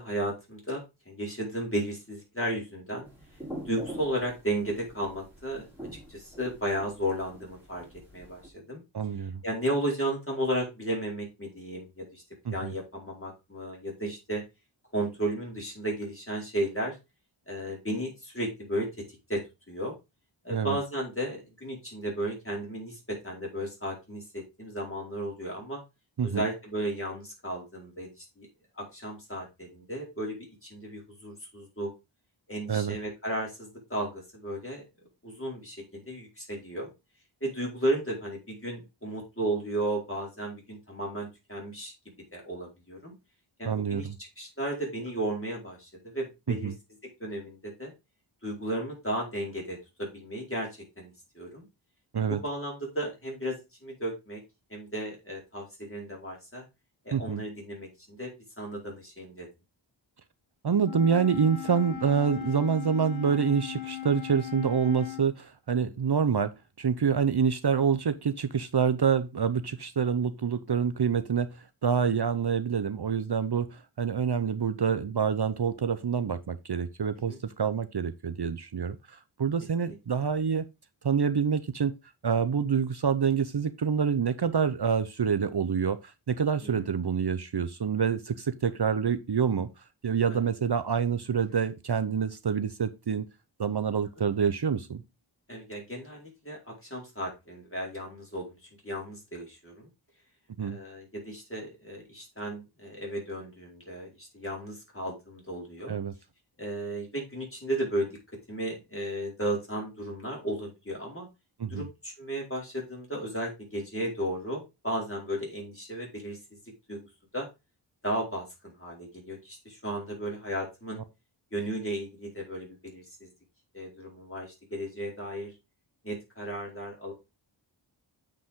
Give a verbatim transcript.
Hayatımda, yani, yaşadığım belirsizlikler yüzünden duygusal olarak dengede kalmakta açıkçası bayağı zorlandığımı fark etmeye başladım. Anlıyorum. Yani, ne olacağını tam olarak bilememek mi diyeyim ya da, işte, Hı plan hı. yapamamak mı ya da, işte, kontrolümün dışında gelişen şeyler, eee, beni sürekli, böyle, tetikte tutuyor. Eee, Evet. bazen de gün içinde, böyle, kendimi nispeten de, böyle, sakin hissettiğim zamanlar oluyor ama Hı hı. özellikle, böyle, yalnız kaldığımda ya da, işte, akşam saatlerinde, böyle, bir içimde bir huzursuzluk, Evet. endişe ve kararsızlık dalgası, böyle, uzun bir şekilde yükseliyor ve duygularım da, hani, bir gün umutlu oluyor, bazen bir gün tamamen tükenmiş gibi de olabiliyorum. Yani, bu iniş Anlıyorum. çıkışlar da beni yormaya başladı ve Hı hı. belirsizlik döneminde de duygularımı daha dengede tutabilmeyi gerçekten istiyorum. E, bu Evet. bağlamda da hem biraz içimi dökmek hem de, eee, tavsiyelerin de varsa, eee, Hı hı. onları dinlemek için de bir sana da danışayım dedim. Anladım. Yani, insan, eee, zaman zaman böyle iniş çıkışlar içerisinde olması, hani, normal. Çünkü, hani, inişler olacak ki çıkışlarda, aaa, bu çıkışların, mutlulukların kıymetini daha iyi anlayabilelim. O yüzden bu, hani, önemli. Burada bardağın dolu tarafından bakmak gerekiyor ve Hı hı. pozitif kalmak gerekiyor diye düşünüyorum. Burada seni Kesinlikle. daha iyi tanıyabilmek için, aaa, bu duygusal dengesizlik durumları ne kadar, aaa, süreli oluyor? Ne kadar Hımm. süredir bunu yaşıyorsun ve sık sık tekrarlıyor mu? Ya ya da Evet. mesela aynı sürede kendini stabil hissettiğin zaman aralıkları da yaşıyor musun? Evet, ya, genellikle akşam saatlerinde veya yalnız olduğum çünkü yalnız da yaşıyorum. Hı hı. Eee, ya da, işte, eee, işten, eee, eve döndüğümde, işte, yalnız kaldığımda oluyor, Evet. eee, ve gün içinde de böyle dikkatimi, eee, dağıtan durumlar olabiliyor ama Hı hı. durup düşünmeye başladığımda özellikle geceye doğru bazen böyle endişe ve belirsizlik duygusu da daha baskın hâle geliyor ki, işte, şu anda böyle hayatımın A yönüyle ilgili de böyle bir belirsizlik, eee, durumum var. İşte, geleceğe dair net kararlar al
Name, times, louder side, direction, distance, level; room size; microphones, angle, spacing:
voice 1, 0.0-3.1 3.6-5.7 6.1-7.9 8.1-8.8 9.4-12.2 12.5-14.4 14.9-17.0 17.5-18.9 19.3-20.0 20.4-25.8 26.2-28.5 28.8-31.9 32.5-34.8 35.2-36.9 37.4-43.1 43.6-44.1 44.4-46.7 47.0-47.9 48.4-50.7 51.0-51.7 52.3-54.4 54.7-56.6 57.0-58.3 58.6-59.5 77.3-77.4 79.9-80.0 86.6-86.9 90.3-90.5 95.5-98.6 98.8-99.9 100.6-106.0 106.6-108.2 108.5-111.3 111.7-116.4 116.9-117.1 117.3-117.5 118.0-121.0 121.5-123.3 123.7-125.5 126.0-127.1, right 1 dB, 25° left, 4.5 m, -34 dB
sound 1, 3.0-8.5, right 1 dB, 5° right, 5.0 m, -45 dB
voice 2, 8.9-9.4 12.5-12.7 20.5-20.8 26.2-26.4 32.7-32.9 43.6-44.1 46.6-46.7 52.1-52.4 57.1-57.4 60.6-66.5 66.8-71.5 71.8-80.7 81.0-81.9 82.2-89.7 90.0-93.3 93.6-95.0 100.6-100.8 105.9-106.1 111.6-111.9, right 6 dB, 55° right, 0.7 m, -27 dB
Wind instrument woodwind instrument, 60.8-65.3, left 15 dB, 80° left, 1.1 m, -38 dB
8.5 x 5.2 x 3.6 m
wide cardioid pair, 45°, 48 cm